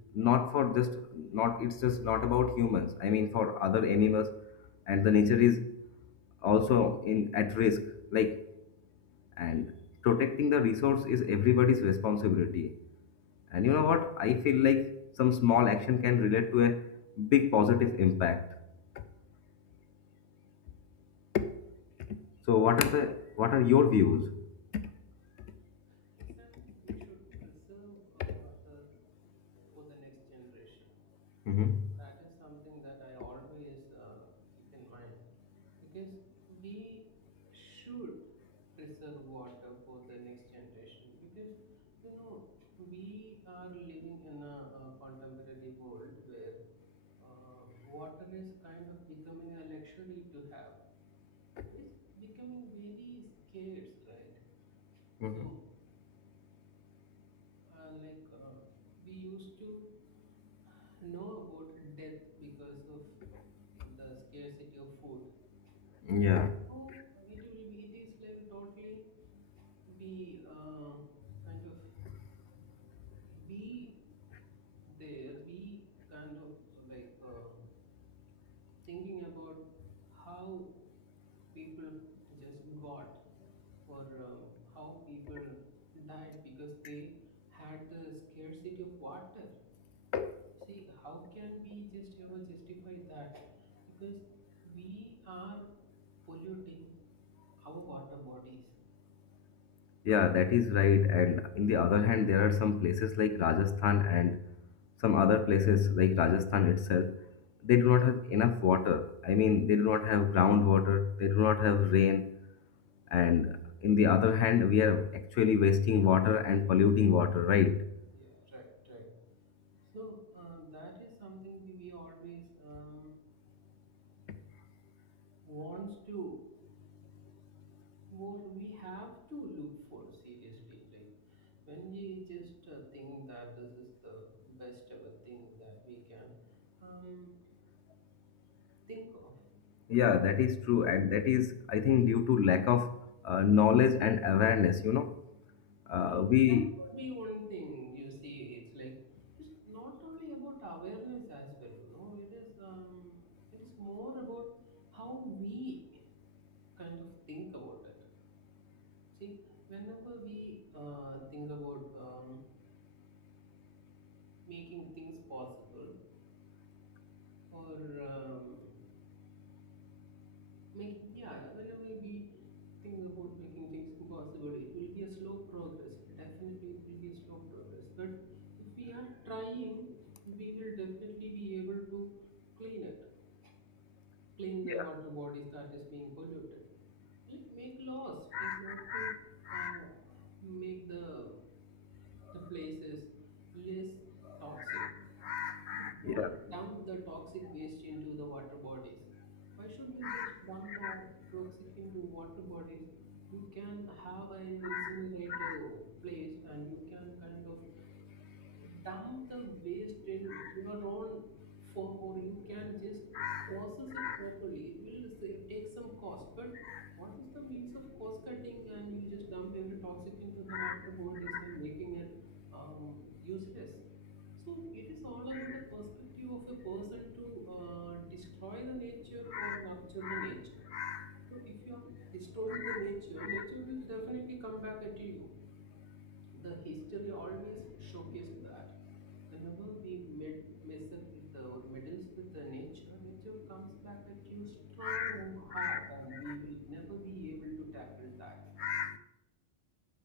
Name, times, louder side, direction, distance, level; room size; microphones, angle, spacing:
voice 1, 0.1-4.3 4.9-5.6 6.4-7.9 8.1-8.4 9.4-9.7 10.0-12.7 13.5-14.9 15.2-16.8 17.2-18.5 21.3-21.4 22.5-24.3 31.5-31.8 55.2-55.5 66.0-66.5 90.1-90.3 100.1-104.4 105.0-107.2 107.6-112.3 113.1-113.6 113.8-117.8 139.9-142.9 143.2-145.1 145.9-146.7 184.7-184.8 188.3-189.1 189.5-189.8 194.7-194.9 195.2-196.3 200.0-200.3 200.8-201.0 204.7-204.9 205.3-205.6 213.2-213.5 214.0-214.2 220.5-220.8 229.3-229.6 230.0-230.3 230.7-231.1 232.7-232.8 233.3-233.4 244.8-245.2 245.6-245.8 248.6-249.0, left 8 dB, 75° left, 0.9 m, -27 dB
voice 2, 26.2-28.9 29.7-30.8 32.0-34.3 34.7-35.2 35.8-36.2 36.5-37.0 37.5-38.2 38.7-41.6 42.0-46.6 47.2-50.8 51.7-53.3 53.5-54.3 55.3-55.6 57.7-58.6 59.0-59.9 60.6-63.0 63.8-65.2 65.6-65.7 66.2-66.4 66.7-69.0 69.9-71.0 71.5-71.9 73.3-73.9 74.9-75.8 76.1-77.7 78.9-79.6 80.1-80.7 81.5-82.0 82.3-83.1 83.9-85.6 85.9-87.1 87.5-89.5 90.7-93.5 94.0-94.2 94.6-95.7 96.3-96.9 97.6-98.6 113.1-113.2 118.1-119.1 119.9-123.1 125.4-126.4 128.1-136.3 136.8-137.3 138.9-139.4 140.7-140.9 146.1-146.2 146.5-149.0 149.4-154.5 154.9-156.0 156.8-157.9 159.2-162.4 164.4-165.9 167.5-168.8 170.7-172.2 172.8-178.2 178.6-179.9 180.2-182.1 182.6-183.0 183.4-183.5 184.4-186.7 187.3-189.1 189.5-191.4 192.3-193.0 193.5-194.0 194.4-194.9 195.1-195.2 195.7-199.0 199.6-201.0 201.3-202.8 203.3-207.9 208.6-211.2 211.6-213.0 213.5-216.6 217.0-222.1 222.5-223.8 224.5-230.6 231.3-231.8 232.1-235.3 236.3-238.7 239.3-248.4, right 2 dB, 55° right, 2.1 m, -45 dB
8.2 x 4.9 x 6.6 m
omnidirectional pair, 1.2 m